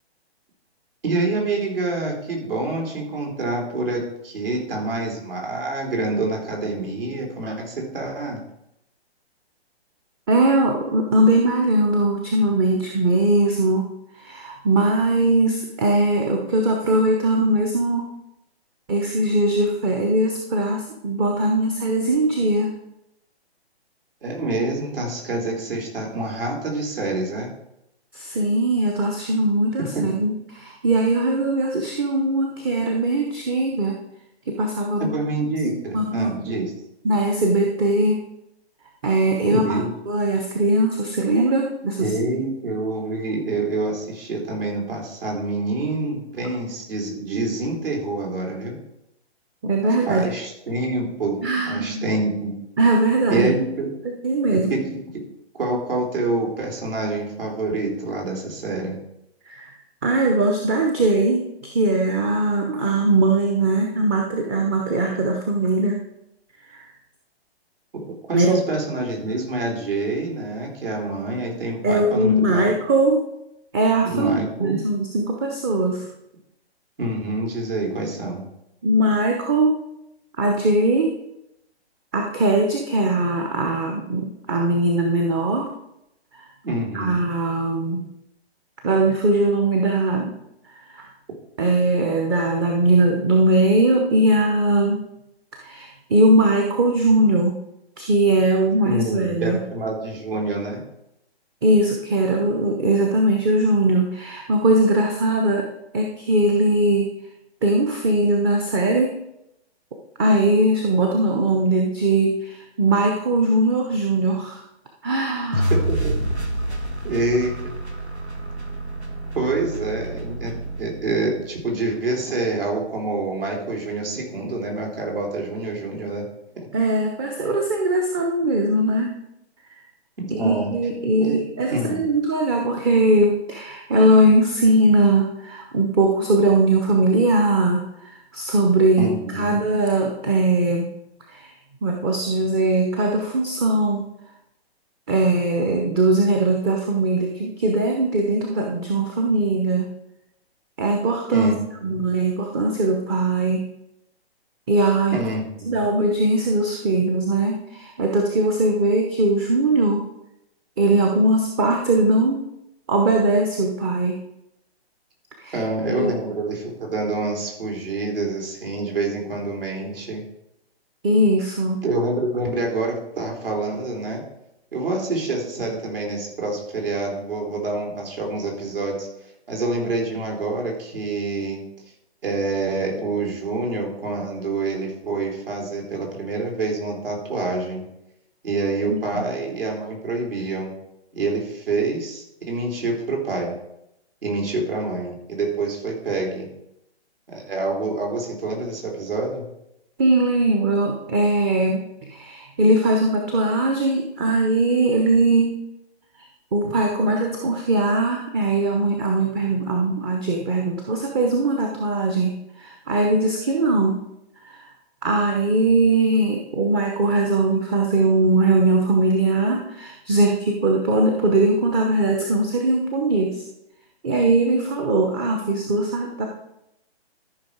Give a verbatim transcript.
E aí, amiga, que bom te encontrar por aqui. Tá mais magra, andou na academia. Como é que você tá? É, eu andei malhando ultimamente mesmo, mas é, o que eu tô aproveitando mesmo esses dias de férias pra botar minhas séries em dia. É mesmo, tá? Quer dizer que você está com uma rata de séries, é? Sim, eu tô assistindo muita série. E aí eu resolvi assistir uma que era bem antiga, que passava Depois me indica. Ah, diz. na S B T. É, eu, a E, Patroa e as Crianças, você lembra dessas? e eu ouvi, eu, eu assistia também no passado. Menino, pense, des- desenterrou agora, viu? É verdade. Faz tempo, faz tempo. É E verdade. aí, Assim o mesmo. que, que- qual, qual o teu personagem favorito lá dessa série? Ah, eu gosto da Jay, que é a, a mãe, né? A, matri, a matriarca da família. Quais são os É, personagens mesmo? É a Jay, né? Que é a mãe. Aí tem o é pai. Qual é o o nome do pai? Michael, é a O família, né? Michael. São cinco pessoas. Uhum, diz aí quais são. Michael, a Jay, a Cat, que é a, a, a menina menor. Uhum. A, agora me fugiu o nome da, é, da, da menina do meio. E, a, e o Michael Júnior, que é o mais Hum, que era velho. chamado de Júnior, né? Isso, que era o- exatamente o Júnior. Uma coisa engraçada é que ele tem um filho na série, aí bota o nome dele de Michael Júnior Júnior. E, pois é, é, é, é, tipo, devia ser algo como Michael Júnior segundo, né? Mas o cara bota Júnior Júnior, né? É, parece pra ser engraçado mesmo, né? Ah, E, e e- essa série é hum, muito legal porque ela ensina um pouco sobre a união familiar, sobre uhum, cada, é, como é que eu posso dizer, cada função é, dos integrantes da família que, que devem ter dentro da- de uma família, é a importância da hum, mãe, a importância do pai e a importância da hum. obediência dos filhos, né? É tanto que você vê que o Júnior, ele em algumas partes, ele não obedece o pai. Ah, eu lembro, ele fica dando umas fugidas, assim, de vez em quando mente. Isso. Eu lembro, lembrei agora que tu tava falando, né? Eu vou assistir essa série também nesse próximo feriado, vou, vou dar um, assistir alguns episódios. Mas eu lembrei de um agora que é, o Júnior, quando ele foi fazer pela primeira vez uma tatuagem, e aí o pai e a mãe proibiam. E ele fez e mentiu pro pai, e mentiu pra mãe, e depois foi pegue. É algo, algo assim, tu lembra desse episódio? Sim, lembro. É, ele faz uma tatuagem, aí ele o pai começa a desconfiar, e aí a mãe, a mãe pergunta, a, a Jay pergunta, você fez uma tatuagem? Aí ele diz que não. Aí o Michael resolve fazer uma reunião familiar, dizendo que pode, pode- poderiam contar verdades que não seriam punidas. E aí ele falou, ah, fiz duas tatuagens.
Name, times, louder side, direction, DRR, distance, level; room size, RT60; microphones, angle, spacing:
voice 1, 1.0-8.4 24.2-27.5 29.9-30.2 35.0-36.7 39.5-39.9 42.0-48.8 50.1-52.6 53.3-53.9 54.7-55.2 55.6-59.0 67.9-72.7 74.1-74.8 77.0-78.5 86.6-87.2 98.9-100.8 115.6-116.1 117.0-117.7 119.3-126.2 126.6-126.7 130.4-130.7 131.2-131.4 131.7-132.0 139.0-139.6 151.3-151.5 151.8-151.9 155.1-155.8 165.5-170.2 171.8-174.2 174.7-179.1 179.5-181.6 182.2-187.9 188.4-190.7 191.1-193.5 194.2-196.5 197.3-199.4, right 2 dB, 60° right, 1 dB, 3.8 m, -26 dB
voice 2, 10.3-13.9 14.1-18.1 18.9-22.7 28.1-34.0 34.5-35.1 35.6-36.7 37.0-38.2 39.0-39.8 40.1-42.4 49.6-50.2 51.4-52.1 52.8-53.6 54.2-54.7 59.5-59.7 60.0-66.0 66.6-66.9 68.3-68.6 71.8-73.2 73.7-76.1 78.8-79.7 80.4-81.1 82.1-85.7 86.3-86.4 86.9-88.0 88.8-90.3 90.9-91.1 91.6-95.0 95.6-97.5 98.0-99.6 101.6-105.6 105.9-107.1 107.6-109.1 110.2-114.6 115.0-115.7 126.7-129.1 130.3-140.9 141.3-141.5 141.8-144.0 145.1-149.9 150.8-151.5 151.8-153.6 154.7-155.2 155.7-160.0 160.8-162.4 162.9-164.2 165.4-165.6 165.9-166.1 171.0-171.8 188.9-189.2 200.0-205.6 206.5-214.0 214.4-214.7 215.0-223.4 224.0-226.3, right 2 dB, 20° right, 2 dB, 1.0 m, -20 dB
sound 1, 115.5-121.7, right 1 dB, 85° right, 1.7 m, -27 dB
13.5 x 5.8 x 4.8 m, 0.83 s
figure-of-eight pair, 135°, 32 cm